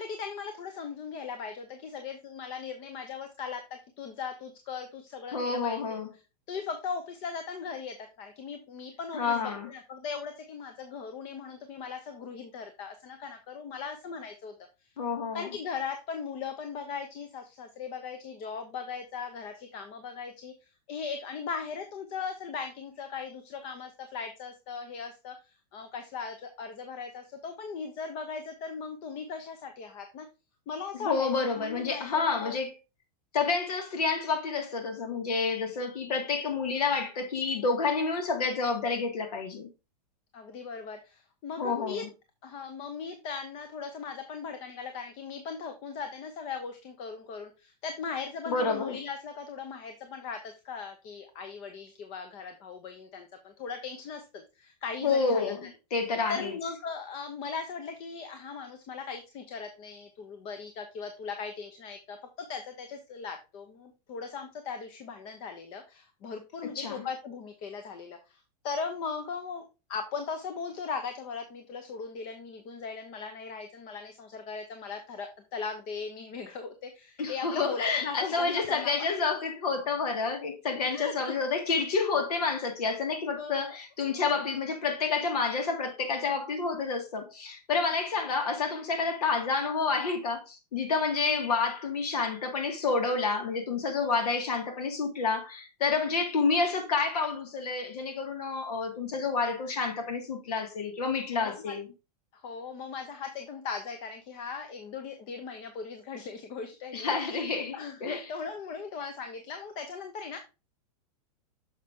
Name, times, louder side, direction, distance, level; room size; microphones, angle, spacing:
voice 1, 0.0-6.0 6.5-14.5 15.3-30.3 30.7-32.5 40.3-42.0 42.4-55.5 56.3-69.6 69.9-79.1 80.9-81.3 83.3-83.8 101.3-101.7 102.3-107.4 107.7-110.4, left 5 dB, 25° left, 0.7 m, -38 dB
voice 2, 5.3-6.1 9.1-9.7 15.0-15.5 30.9-32.7 33.3-39.7 41.6-42.1 48.4-49.0 55.0-56.5 66.7-67.1 77.2-101.9 106.9-108.2, left 4 dB, 70° left, 1.8 m, -29 dB
6.5 x 5.6 x 3.5 m
supercardioid pair, 165°, 21 cm